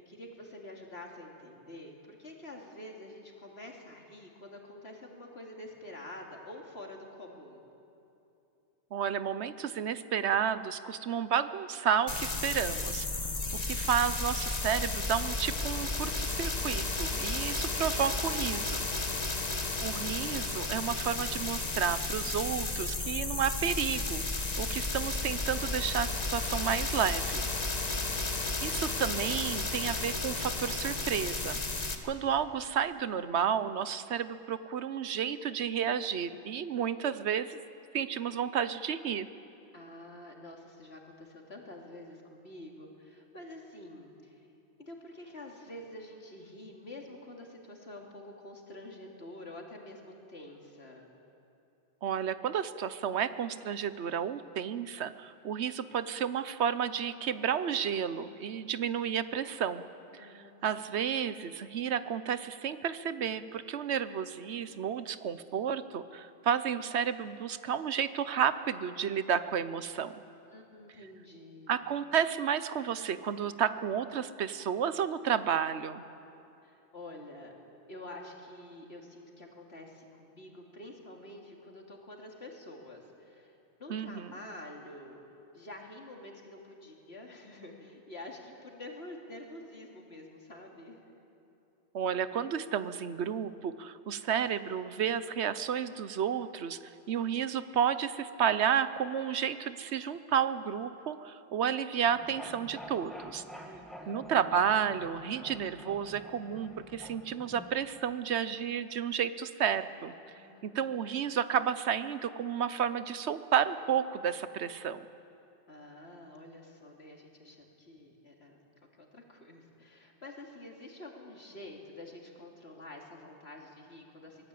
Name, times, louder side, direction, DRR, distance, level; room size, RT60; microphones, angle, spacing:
voice 1, 0.0-7.6 19.0-20.0 27.8-28.8 39.7-44.5 44.8-51.1 60.2-60.8 70.5-71.7 76.6-77.5 77.9-85.2 85.5-91.0 103.6-104.3 110.3-110.8 115.7-118.6 119.0-124.5, left 1 dB, 65° left, 1 dB, 3.0 m, -48 dB
voice 2, 8.9-13.1 13.6-18.8 19.8-27.5 28.6-37.6 37.9-39.3 52.0-59.8 60.1-70.1 71.7-76.0 83.9-84.3 91.9-103.4 104.1-110.1 110.6-115.1, right 8 dB, 70° right, 13 dB, 1.1 m, -31 dB
sound 1, 12.1-32.0, left 3 dB, 35° left, 1.5 m, -33 dB
sound 2, 102.1-108.1, equal, ahead, 1.8 m, -48 dB
24.0 x 19.0 x 8.5 m, 2.8 s
omnidirectional pair, 1.2 m